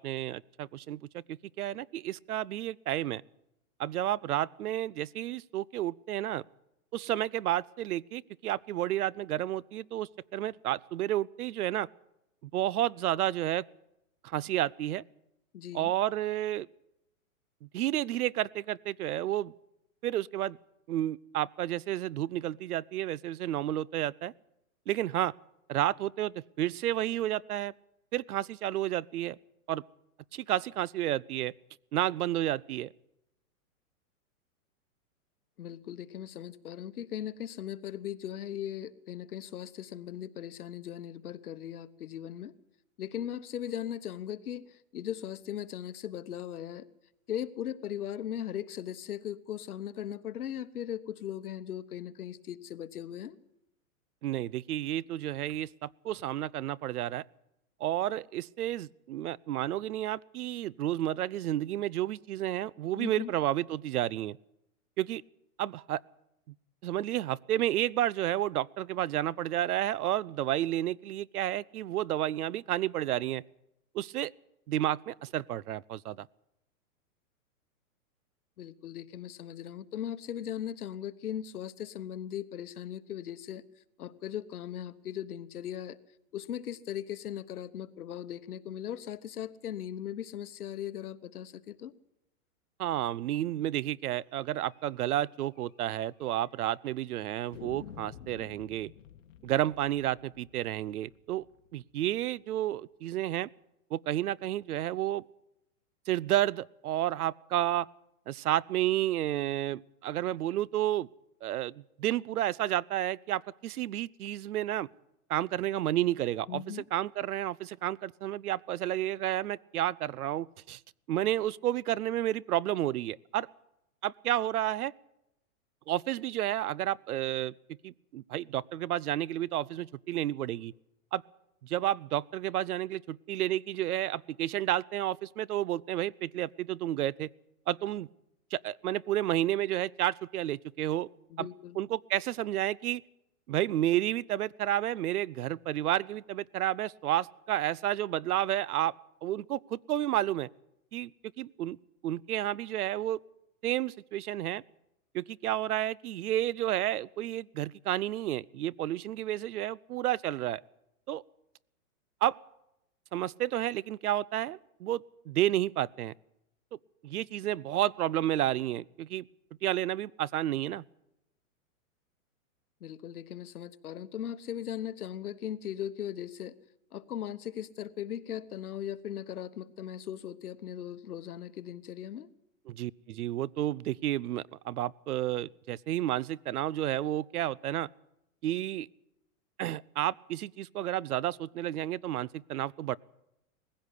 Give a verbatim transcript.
आपने अच्छा क्वेश्चन पूछा क्योंकि क्या है ना कि इसका भी एक टाइम है। अब जब आप रात में जैसे ही सो के उठते हैं ना, उस समय के बाद से लेके क्योंकि आपकी बॉडी रात में गर्म होती है तो उस चक्कर में रात सुबेरे उठते ही जो है ना, बहुत ज़्यादा जो है खाँसी आती है जी। और धीरे-धीरे करते-करते जो है वो फिर उसके बाद उम, आपका जैसे-जैसे धूप निकलती जाती है वैसे-वैसे नॉर्मल होता जाता है। लेकिन हाँ, रात होते-होते फिर से वही हो जाता है, फिर खाँसी चालू हो जाती है और अच्छी खासी खाँसी हो जाती है, नाक बंद हो जाती है। बिल्कुल, देखिए मैं समझ पा रहा हूँ कि कहीं न कहीं समय पर भी जो है ये कहीं न कहीं स्वास्थ्य संबंधी परेशानी जो है निर्भर कर रही है आपके जीवन में। लेकिन मैं आपसे भी जानना चाहूँगा कि ये जो स्वास्थ्य में अचानक से बदलाव आया है, क्या ये पूरे परिवार में हर एक सदस्य क को सामना करना पड़ रहा है या फिर कुछ लोग हैं जो कहीं न कहीं इस चीज़ से बचे हुए हैं? नहीं, देखिए ये तो जो है ये सबको सामना करना पड़ जा रहा है और इससे ज़ म मानोगे नहीं आप कि रोज़मर्रा की ज़िंदगी में जो भी चीज़ें हैं, वो भी हुँ, मेरी हुँ। प्रभावित होती जा रही हैं। क्योंकि अब ह समझ लीजिए हफ़्ते में एक बार जो है वो डॉक्टर के पास जाना पड़ जा रहा है और दवाई लेने के लिए क्या है कि वो दवाइयाँ भी खानी पड़ जा रही हैं। उससे दिमाग में असर पड़ रहा है बहुत ज़्यादा। बिल्कुल, देखिए मैं समझ रहा हूँ। तो मैं आपसे भी जानना चाहूँगा कि इन स्वास्थ्य संबंधी परेशानियों की वजह से आपका जो काम है, आपकी जो दिनचर्या है, उसमें किस तरीके से नकारात्मक प्रभाव देखने को मिला? और साथ ही साथ क्या नींद में भी समस्या आ रही है? अगर आप बता सकें तो? हाँ, नींद में देखिए क्या है, अगर आपका गला चोक होता है, तो आप रात में भी जो है वो खाँसते रहेंगे, गर्म पानी रात में पीते रहेंगे। तो ये जो चीज़ें हैं, वो कहीं न कहीं जो है वो सिर दर्द और आपका साथ में ही अ, अगर मैं बोलूँ तो अ, दिन पूरा ऐसा जाता है कि आपका किसी भी चीज़ में ना काम करने का मन ही नहीं करेगा। हुँ, ऑफ़िस से हुँ। काम कर रहे हैं, ऑफ़िस से काम करते समय भी आपको ऐसा लगेगा यार मैं क्या कर रहा हूँ? मैंने उसको भी करने में मेरी प्रॉब्लम हो रही है। और अब क्या हो रहा है, ऑफ़िस भी जो है अगर आप अ, क्योंकि भाई डॉक्टर के पास जाने के लिए भी तो ऑफ़िस में छुट्टी लेनी पड़ेगी। अब जब आप डॉक्टर के पास जाने के लिए छुट्टी लेने की जो है एप्लीकेशन डालते हैं ऑफ़िस में तो वो बोलते हैं भई पिछले हफ़्ते तो तुम गए थे और तुम च माने पूरे महीने में जो है चार छुट्टियाँ ले चुके हो। अब बिल्कुल। उनको कैसे समझाएँ कि भई मेरी भी तबीयत ख़राब है, मेरे घर परिवार की भी तबीयत ख़राब है, स्वास्थ्य का ऐसा जो बदलाव है आप उनको खुद को भी मालूम है कि क्योंकि उन उनके यहाँ भी जो है वो सेम सिचुएशन है क्योंकि क्या हो रहा है कि ये जो है कोई एक घर की कहानी नहीं है, ये पॉल्यूशन की वजह से जो है पूरा चल रहा है। तो अब समझते तो हैं लेकिन क्या होता है, वो दे नहीं पाते हैं। तो ये चीज़ें बहुत प्रॉब्लम में ला रही हैं क्योंकि छुट्टियाँ लेना भी आसान नहीं है ना। बिल्कुल, देखिए मैं समझ पा रहा हूँ। तो मैं आपसे भी जानना चाहूँगा कि इन चीज़ों की वजह से आपको मानसिक स्तर पे भी क्या तनाव या फिर नकारात्मकता महसूस होती है अपने रोज़ रोज़ाना की दिनचर्या में? जी, जी, वो तो देखिए म अब आप अ, जैसे ही मानसिक तनाव जो है वो क्या होता है ना कि आप किसी चीज़ को अगर आप ज़्यादा सोचने लग जाएँगे तो मानसिक तनाव तो बढ़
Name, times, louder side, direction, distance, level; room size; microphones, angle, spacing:
voice 1, 0.0-3.2 3.8-6.4 6.9-11.9 12.4-13.6 14.2-15.0 15.7-16.7 17.7-19.5 20.0-20.6 20.9-24.3 24.9-25.3 25.7-27.7 28.1-29.4 29.7-29.8 30.3-31.5 31.9-32.9 54.2-57.2 57.8-64.4 65.0-65.2 65.6-66.0 66.8-73.4 73.9-74.3 74.7-76.3 92.8-98.9 99.4-101.5 101.7-103.5 103.9-105.2 106.1-107.9 108.3-111.1 111.4-114.9 115.3-116.6 116.9-120.8 121.1-123.5 124.0-124.9 125.9-127.5 127.8-130.7 131.1-131.2 131.6-137.3 137.7-138.1 138.5-141.1 141.4-141.5 141.8-143.0 143.5-148.9 149.2-150.5 150.9-151.1 151.4-151.8 152.0-153.2 153.6-154.6 155.1-160.6 161.1-161.2 162.2-162.4 163.1-166.1 167.0-169.2 169.6-170.8 182.7-187.9 188.4-188.9 189.6-193.0, right 13 dB, 85° right, 0.7 m, -31 dB
voice 2, 15.5-15.9 35.6-42.5 43.0-46.9 47.3-53.4 63.0-63.3 78.6-83.6 84.0-86.0 86.3-91.9 116.5-116.8 141.3-141.8 172.8-176.5 176.9-182.3, left 10 dB, 85° left, 1.2 m, -38 dB
sound 1, 94.7-94.9 95.2-95.3 95.6-95.7 96.3-96.8 97.5-102.3, left 9 dB, 60° left, 1.9 m, -51 dB
20.0 x 16.0 x 8.3 m
hypercardioid pair, 160°, 43 cm